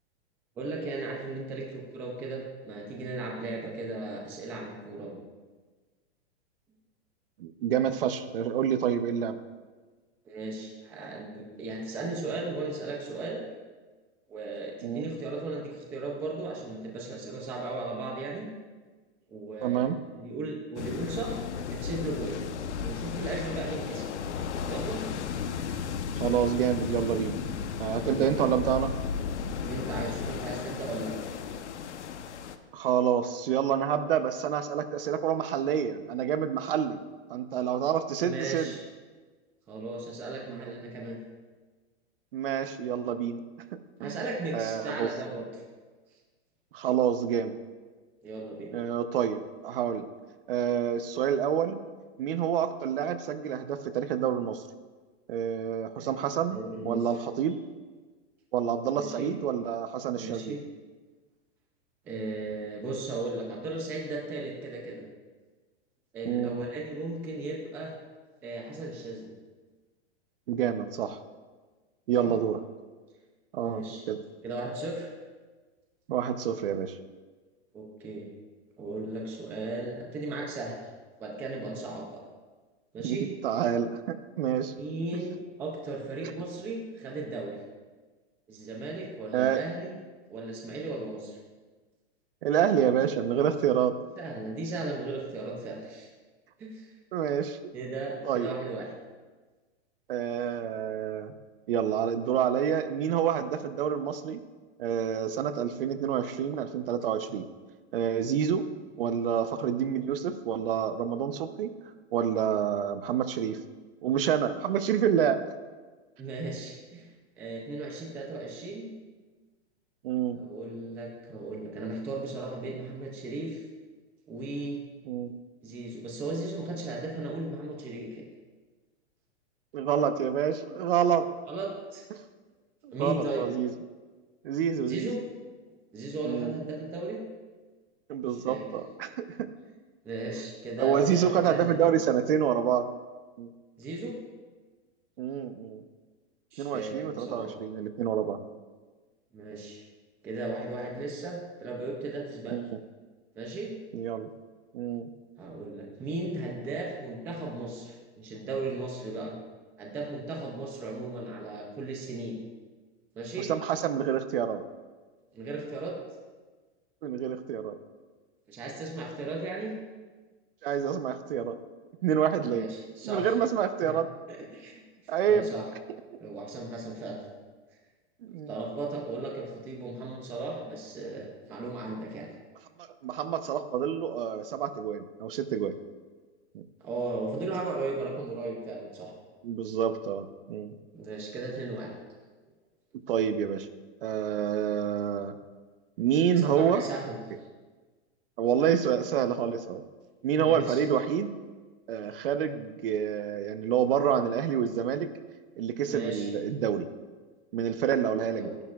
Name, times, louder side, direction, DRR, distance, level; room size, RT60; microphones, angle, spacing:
voice 1, 0.6-5.2 10.3-13.4 14.3-18.5 19.3-19.8 20.1-22.4 22.8-24.1 24.7-25.0 28.0-28.5 29.6-31.1 38.2-38.8 39.7-41.2 44.0-45.6 48.2-48.7 56.0-56.1 56.5-57.0 58.9-59.3 60.2-60.6 62.0-65.1 66.1-67.9 68.4-69.3 72.2-72.3 73.6-74.0 74.4-75.1 77.7-78.3 78.8-80.8 81.2-82.2 82.9-83.3 84.8-87.6 88.5-90.0 90.3-91.4 94.2-96.1 96.6-96.9 97.7-98.9 116.2-117.1 117.4-118.9 120.3-123.7 124.3-124.8 125.6-128.3 131.5-132.0 132.9-133.5 134.9-135.2 135.9-137.2 138.3-138.6 140.0-142.0 143.8-144.2 146.5-147.5 149.3-149.8 150.2-152.6 153.3-153.7 155.4-159.3 159.8-162.4 163.1-163.5 165.3-166.0 168.5-169.7 172.5-173.3 173.8-173.9 174.3-175.6 176.2-177.2 178.5-182.3 186.8-189.1 190.9-192.0 196.3-197.5 200.3-200.8 205.9-206.3 208.3-208.6, right 2 dB, 5° right, -1 dB, 0.4 m, -36 dB
voice 2, 7.4-9.3 14.8-15.1 19.6-20.0 25.7-25.8 26.2-27.4 27.8-28.9 32.7-37.0 37.3-38.7 40.5-40.7 42.3-43.4 44.0-44.2 44.5-45.1 46.7-47.5 48.7-50.1 50.5-51.8 52.2-54.6 55.3-57.6 58.5-60.6 66.3-66.5 70.5-71.2 72.1-72.6 73.5-74.2 76.1-77.0 83.0-84.7 89.3-89.6 92.4-94.0 97.1-97.7 98.2-98.5 100.1-101.3 101.7-104.4 104.8-107.5 107.9-108.7 109.0-111.7 112.1-113.6 114.0-115.4 120.0-120.4 125.1-125.4 129.7-131.2 132.8-133.7 134.4-135.1 136.2-136.5 138.1-139.5 140.8-142.9 143.4-143.5 145.2-145.8 146.6-148.4 152.5-152.8 153.9-154.3 154.7-155.1 163.4-164.6 167.0-167.8 170.6-171.6 172.0-172.7 173.0-174.1 175.1-175.5 178.2-178.5 182.8-185.7 186.5-186.6 189.4-190.7 193.1-193.7 194.0-195.3 196.0-196.8 198.4-199.8 200.2-201.3 201.9-205.1 205.6-206.9 207.5-208.5, right 9 dB, 55° right, 10 dB, 0.7 m, -28 dB
sound 1, 20.8-32.6, left 6 dB, 80° left, 0.9 m, -34 dB
14.0 x 10.5 x 2.4 m, 1.3 s
hypercardioid pair, 165°, 34 cm